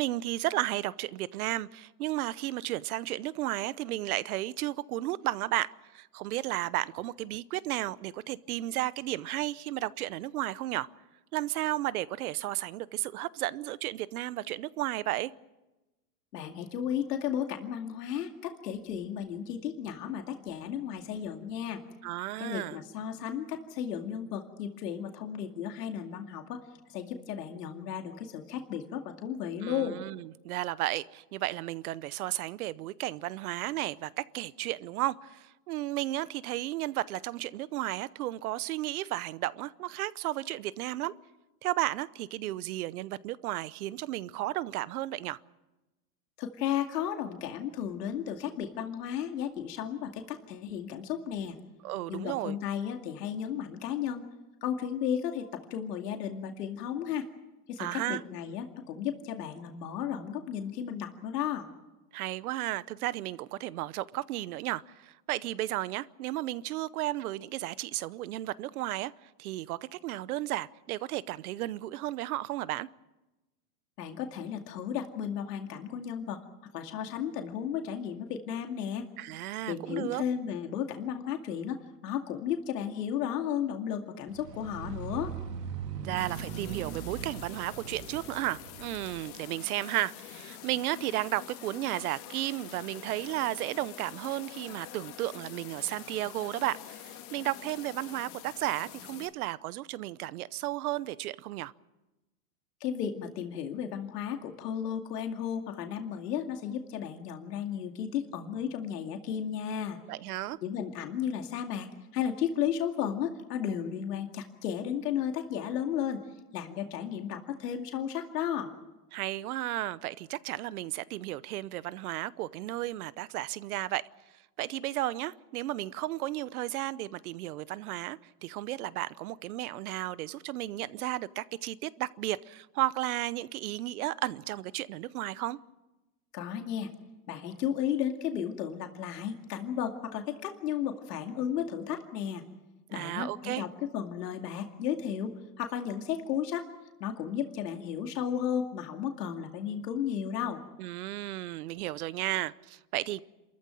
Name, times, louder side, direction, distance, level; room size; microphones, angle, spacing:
voice 1, 0.0-10.9 11.3-15.3 22.0-22.8 29.6-41.1 41.6-45.4 51.8-52.6 57.8-58.2 62.1-69.1 69.4-72.9 79.2-80.2 86.0-101.7 110.1-110.6 119.1-124.0 124.6-135.6 142.9-143.6 150.8-153.2, right 16 dB, 65° right, 0.9 m, -33 dB
voice 2, 16.3-21.8 22.4-26.6 26.9-30.0 46.4-51.6 52.1-54.3 54.6-57.3 57.7-61.7 74.0-76.4 76.7-79.1 79.7-85.3 102.8-110.0 110.6-116.2 116.5-118.7 136.3-136.9 137.3-142.4 142.9-146.7 147.0-150.6, left 9 dB, 80° left, 2.4 m, -34 dB
sound 1, 84.3-89.2, right 7 dB, 85° right, 1.9 m, -40 dB
sound 2, 86.2-99.3, left 12 dB, 50° left, 2.4 m, -46 dB
27.5 x 14.5 x 9.1 m
supercardioid pair, 155°, 47 cm